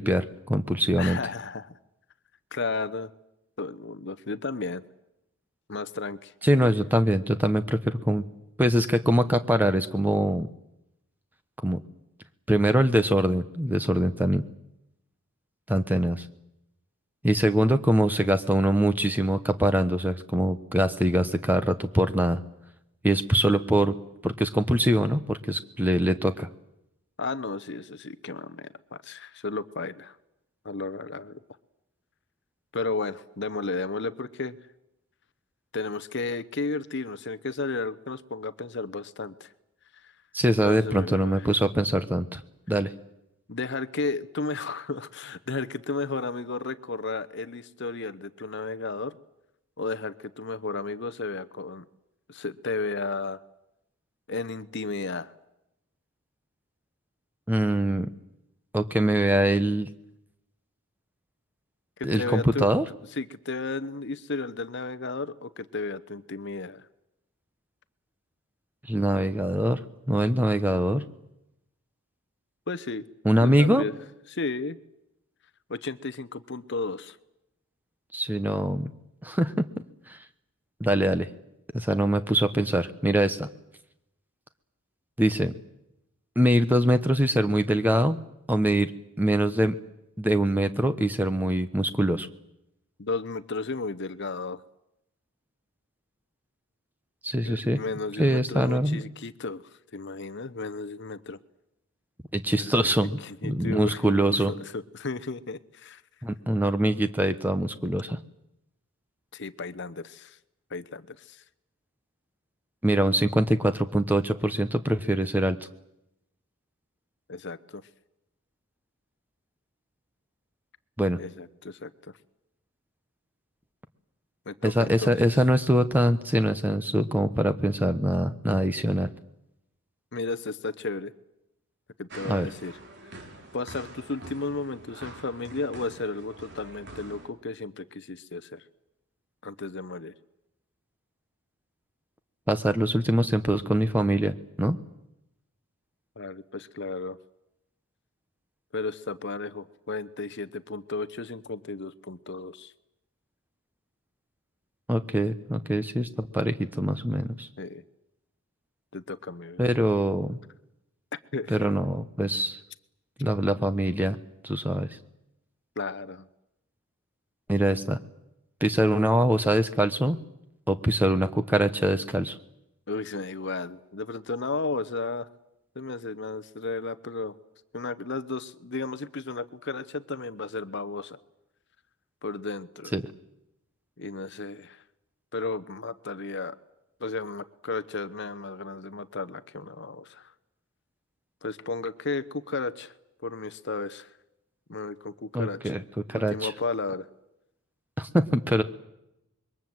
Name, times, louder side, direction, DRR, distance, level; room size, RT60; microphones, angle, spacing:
voice 1, 0.0-1.2 6.4-8.2 8.6-10.5 11.6-11.8 12.5-14.4 15.7-16.2 17.2-22.4 23.0-24.0 24.2-26.5 40.3-42.4 42.7-42.9 57.5-58.1 58.7-59.9 62.0-62.8 68.9-71.0 73.2-73.8 78.1-78.9 79.2-79.8 80.1-80.2 80.8-81.3 81.7-83.5 85.2-85.5 86.4-88.2 88.5-88.9 89.2-89.7 90.2-92.3 97.2-97.8 98.2-99.0 102.3-104.5 106.2-108.2 112.8-115.6 121.0-121.2 124.6-129.1 132.2-132.5 142.5-144.8 154.9-157.5 159.6-160.4 161.5-162.6 163.2-164.2 164.4-164.9 167.5-168.0 168.6-170.2 170.7-172.4 182.9-183.0 195.3-195.8 196.1-196.5 198.0-198.6, equal, 10° right, 11 dB, 1.1 m, -23 dB
voice 2, 1.0-1.8 2.5-3.1 3.6-4.8 5.7-6.3 27.2-30.2 30.6-31.4 32.7-34.5 35.7-39.5 40.0-40.1 40.6-41.4 43.5-49.2 49.8-51.8 52.3-53.4 54.3-55.3 62.0-62.7 63.2-66.8 72.7-73.0 73.4-73.9 74.3-74.8 75.7-77.2 93.0-94.6 97.4-99.6 99.9-101.4 102.6-102.9 103.2-106.0 109.3-110.4 110.7-111.4 117.3-117.8 121.2-121.9 124.5-125.2 130.1-131.1 132.0-132.7 133.5-138.6 139.4-140.1 146.2-147.2 148.7-152.7 157.6-157.8 158.9-159.7 161.3-161.6 165.8-166.3 172.9-175.3 175.8-177.3 177.7-181.2 182.2-182.9 184.0-184.8 185.3-186.6 187.0-190.3 191.4-192.9 193.2-194.1 194.7-195.7 196.1-197.1, left 3 dB, 50° left, 13 dB, 0.9 m, -33 dB
sound 1, 132.1-137.3, right 2 dB, 50° right, 3.6 m, -45 dB
26.5 x 22.5 x 7.9 m, 0.84 s
head